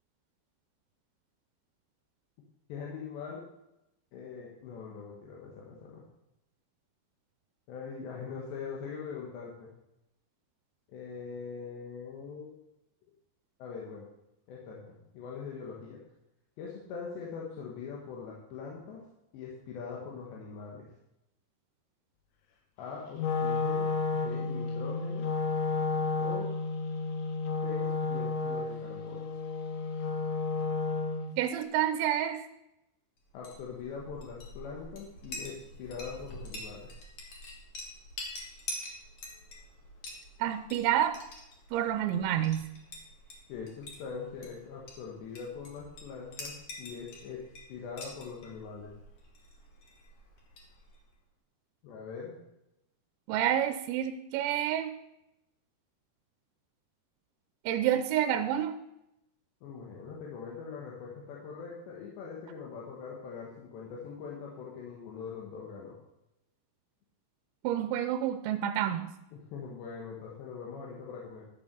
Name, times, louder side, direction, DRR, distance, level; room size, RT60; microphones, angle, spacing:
voice 1, 2.7-3.4 4.1-6.0 7.7-9.7 10.9-12.5 13.6-14.1 14.5-16.0 16.6-19.0 19.3-20.9 22.8-25.3 26.2-26.5 27.6-29.3 33.3-36.9 43.5-47.4 47.7-48.9 51.8-52.4 59.6-66.0 69.3-71.5, left 5 dB, 75° left, -3 dB, 3.6 m, -42 dB
Wind instrument woodwind instrument, 23.1-31.4, left 4 dB, 90° left, 3.5 m, -32 dB
voice 2, 31.4-32.5 40.4-41.2 41.7-42.7 53.3-54.9 57.7-58.8 67.6-69.1, right 11 dB, 85° right, 8 dB, 2.9 m, -29 dB
Chink clink, 33.3-51.1, left 1 dB, 55° left, 1.7 m, -46 dB
12.5 x 7.1 x 5.2 m, 0.85 s
omnidirectional pair, 5.2 m